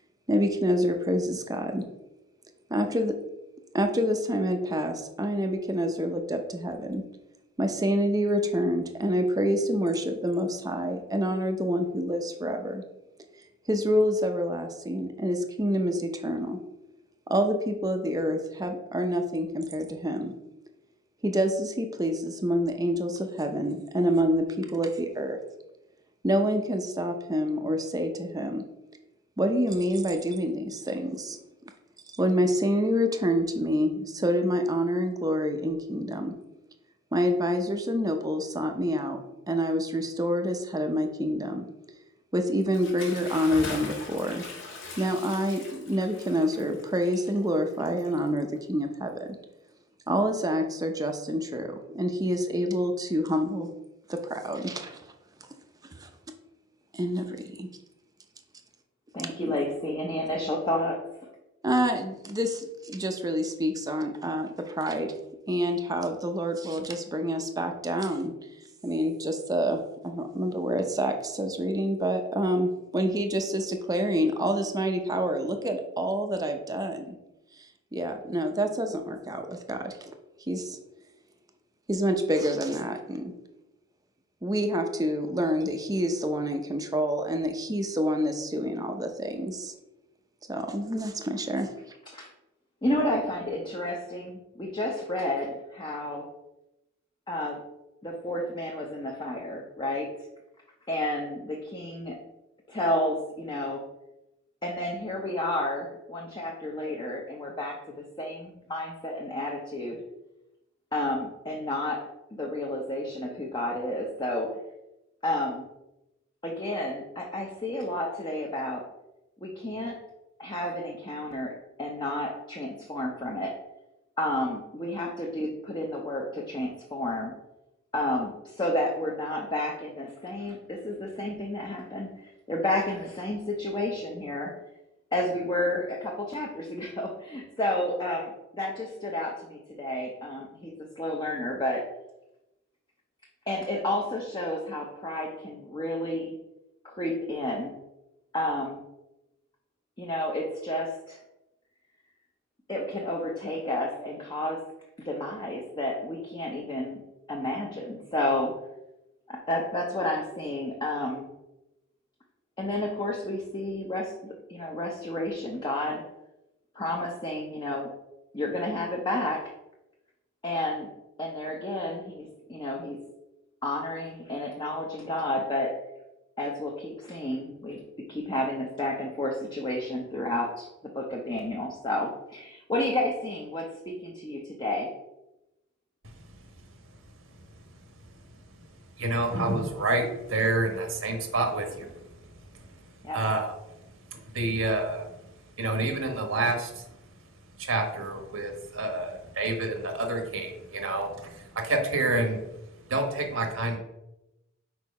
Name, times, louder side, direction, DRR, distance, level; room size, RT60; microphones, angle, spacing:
voice 1, 0.3-1.8 2.7-3.1 3.7-7.0 7.6-12.8 13.7-16.6 17.3-20.3 21.2-25.4 26.2-28.6 29.4-31.4 32.1-36.3 37.1-39.2 39.5-41.6 42.3-44.5 45.0-49.3 50.1-53.7 54.1-55.0 55.9-56.1 56.9-57.7 59.2-59.5 61.6-65.1 65.5-68.3 68.8-77.1 77.9-80.1 80.5-80.8 81.9-83.3 84.4-89.7 90.5-91.7, equal, 20° right, 5 dB, 0.6 m, -27 dB
Bathtub (filling or washing) / Splash splatter, 42.6-48.6, left 3 dB, 65° left, 1.4 m, -41 dB
voice 2, 59.1-61.0 92.1-92.3 92.8-96.3 97.3-97.6 98.0-100.1 100.9-102.2 102.7-103.8 104.6-110.0 110.9-114.6 115.2-115.7 116.4-118.9 119.4-120.0 120.4-123.6 124.2-127.3 127.9-134.5 135.1-141.9 143.5-146.3 146.8-147.8 148.3-148.8 150.0-151.2 152.7-154.6 155.0-157.0 157.3-158.5 159.3-161.3 162.6-166.0 166.7-167.9 168.3-169.5 170.4-170.9 171.2-173.0 173.6-175.8 176.4-177.8 178.1-180.7 180.9-184.9 193.0-193.2, left 1 dB, 20° left, 0 dB, 0.7 m, -31 dB
voice 3, 189.0-192.0 193.1-193.5 194.1-195.1 195.6-196.9 197.6-202.4 202.9-203.8, right 2 dB, 80° right, 4 dB, 1.3 m, -28 dB
4.6 x 4.6 x 5.3 m, 0.93 s
head